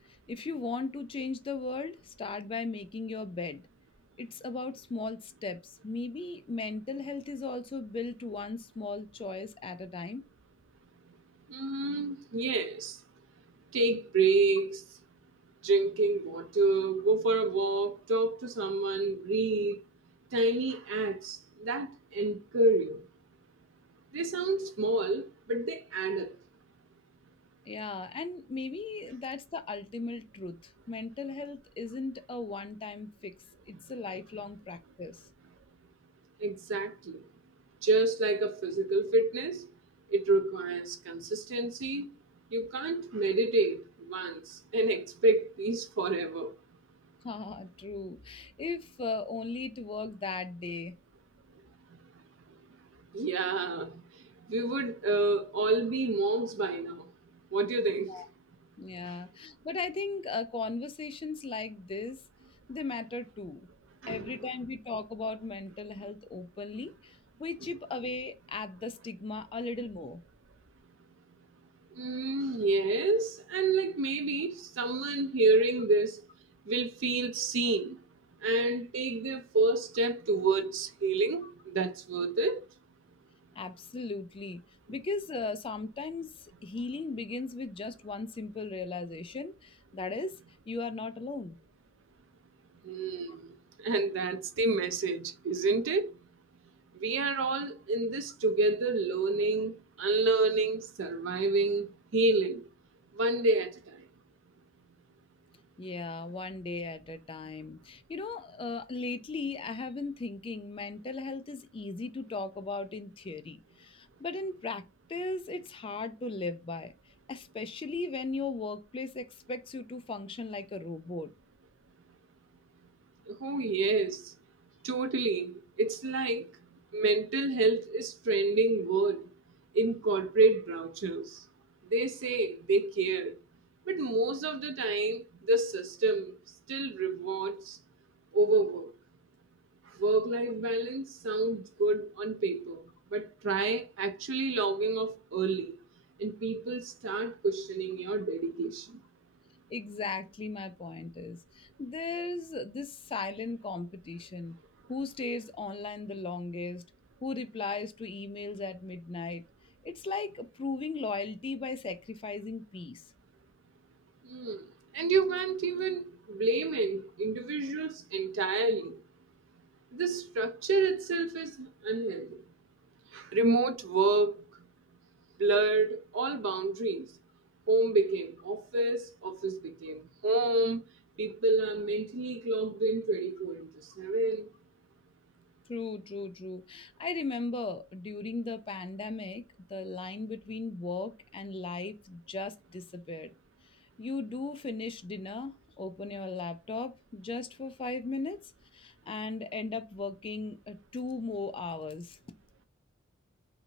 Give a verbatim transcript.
If you want to change the world, start by making your bed. It's about small steps. Maybe mental health is also built one small choice at a time. Mm, yes. Take breaks, drinking water, go for a walk, talk to someone, breathe. Tiny acts that anchor you. They sound small, but they add up. Yeah, and maybe that's the ultimate truth. Mental health isn't a one time fix, it's a lifelong practice. Exactly. Just like a physical fitness, it requires consistency. You can't meditate once and expect peace forever. Ah, true. If uh, only it worked that day. Yeah, we would uh, all be monks by now. What do you think? Yeah, but I think uh, conversations like this, they matter too. Every time we talk about mental health openly, we chip away at the stigma a little more. Mm, yes, and like maybe someone hearing this will feel seen and take their first step towards healing. That's worth it. Absolutely. Because uh, sometimes healing begins with just one simple realization, that is, you are not alone. Mm. And that's the message, isn't it? We are all in this together, learning, unlearning, surviving, healing, one day at a time. Yeah, one day at a time. You know, uh, lately I have been thinking mental health is easy to talk about in theory, but in practice, it's hard to live by, especially when your workplace expects you to function like a robot. Oh, yes, totally. It's like mental health is trending word in corporate brochures. They say they care, but most of the time, the system still rewards overwork. Work life balance sounds good on paper, but try actually logging off early and people start questioning your dedication. Exactly, my point is there's this silent competition, who stays online the longest, who replies to emails at midnight. It's like proving loyalty by sacrificing peace. Hmm. And you can't even blame in- individuals entirely. The structure itself is unhealthy. Remote work blurred all boundaries. Home became office, office became home. People are mentally clocked in twenty-four into seven. True, true, true. I remember during the pandemic, the line between work and life just disappeared. You do finish dinner, open your laptop just for five minutes, and end up working uh, two more hours.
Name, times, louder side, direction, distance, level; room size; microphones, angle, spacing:
voice 1, 0.1-3.6 4.2-10.2 27.6-33.3 33.7-35.2 47.2-50.9 58.1-58.3 58.8-62.2 62.7-63.6 64.1-70.2 83.5-84.6 84.9-90.3 90.7-91.6 93.3-93.4 105.8-114.8 115.1-116.9 117.3-121.3 149.7-154.6 154.9-156.8 157.2-159.4 159.8-163.0 185.7-189.4 189.7-193.3 193.7-198.4 198.7-202.2, left 3 dB, 25° left, 0.3 m, -37 dB
voice 2, 11.5-13.0 13.7-14.8 15.6-19.8 20.3-23.0 24.1-26.3 36.4-37.2 37.8-39.7 40.1-42.1 42.5-46.5 53.1-54.0 54.5-57.0 57.5-58.1 64.0-64.3 72.0-76.2 76.7-78.0 78.4-82.6 92.8-96.1 96.9-102.7 103.1-104.0 123.3-124.2 124.8-126.5 126.9-129.3 129.7-131.4 131.8-133.4 133.9-136.3 136.7-137.8 138.3-138.9 140.0-142.8 143.1-145.7 146.2-149.0 164.2-164.6 164.9-169.0 169.9-172.4 173.1-174.4 175.4-177.1 177.7-180.8 181.2-183.7 184.0-184.5, right 3 dB, 75° right, 0.5 m, -29 dB
2.8 x 2.6 x 2.7 m
head